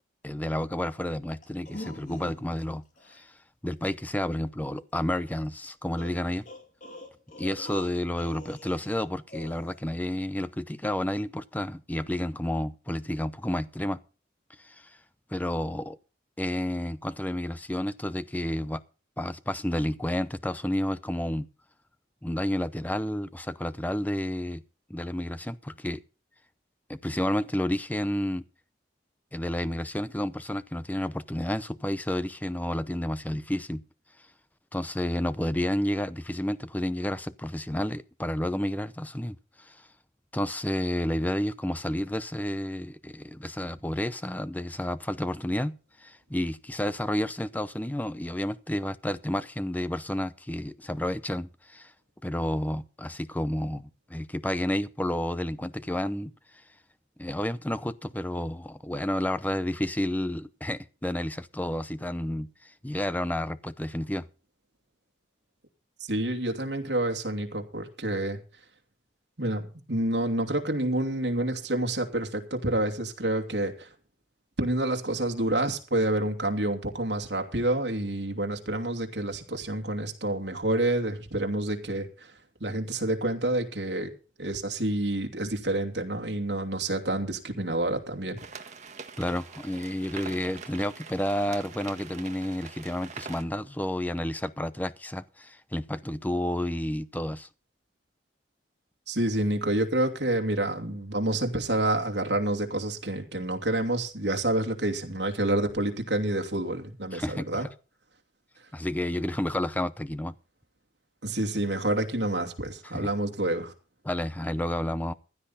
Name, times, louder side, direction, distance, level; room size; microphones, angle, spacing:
voice 1, 0.2-3.3 3.6-6.4 7.4-14.0 14.6-15.0 15.3-16.0 16.4-18.8 19.2-21.5 22.2-24.6 24.9-26.0 26.9-28.4 29.3-33.8 34.7-39.9 40.3-51.9 52.2-56.3 57.2-64.2 89.2-97.5 107.1-107.7 108.7-110.3 112.8-113.1 114.0-115.1, left 1 dB, 10° left, 0.7 m, -31 dB
Slit Throat, 1.4-2.6 3.0-3.2 5.1-5.2 6.0-9.0 9.3-9.8, left 2 dB, 45° left, 2.5 m, -43 dB
voice 2, 66.1-68.4 69.4-73.9 74.6-82.3 82.6-84.1 84.4-88.7 99.1-107.7 111.2-113.7, right 1 dB, 65° right, 2.7 m, -28 dB
sound 1, 88.4-93.4, right 5 dB, 40° right, 1.7 m, -44 dB
15.5 x 11.0 x 4.2 m
head